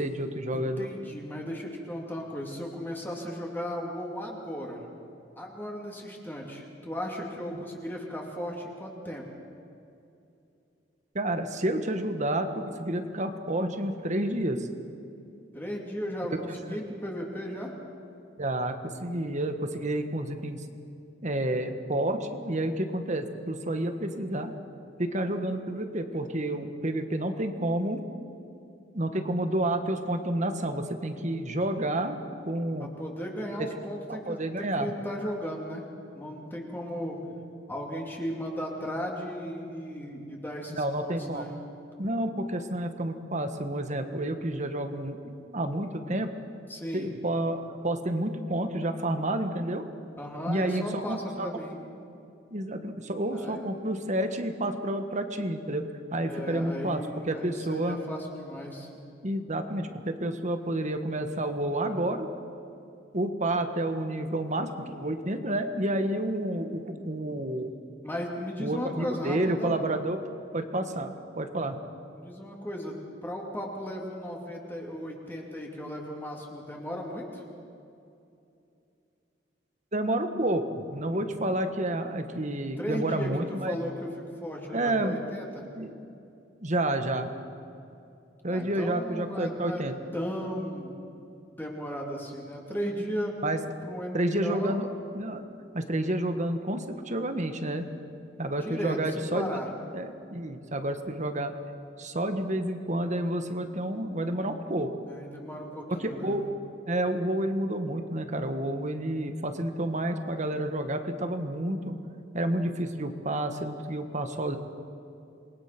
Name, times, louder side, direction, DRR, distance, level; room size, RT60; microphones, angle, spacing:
voice 1, 0.0-0.9 7.5-7.6 11.1-14.7 16.7-16.8 18.4-18.7 19.0-20.6 21.2-24.5 25.0-28.0 28.9-32.2 32.4-32.9 33.6-33.7 34.1-34.9 40.7-41.5 42.0-46.3 46.9-49.9 50.5-51.5 52.5-55.8 56.1-58.0 59.2-62.3 63.1-67.7 68.6-70.2 70.5-71.8 79.9-83.8 84.7-85.2 85.7-85.9 86.6-87.3 88.4-89.9 93.4-93.6 94.1-95.4 95.7-97.9 98.4-99.6 99.9-101.5 102.0-104.9 106.0-106.4 106.9-112.0 112.3-114.6, right 1 dB, 40° right, 7 dB, 1.6 m, -30 dB
voice 2, 0.5-4.8 5.4-9.3 15.5-17.7 23.9-24.3 32.8-35.9 36.1-37.3 37.7-41.5 46.7-47.1 50.2-51.8 53.3-53.6 56.3-58.9 68.0-69.8 72.1-77.4 82.8-85.6 88.5-89.8 90.1-91.0 91.6-93.4 93.8-94.8 98.6-99.7 105.1-106.4, equal, 10° left, -1 dB, 2.9 m, -36 dB
27.5 x 21.0 x 6.1 m, 2.6 s
head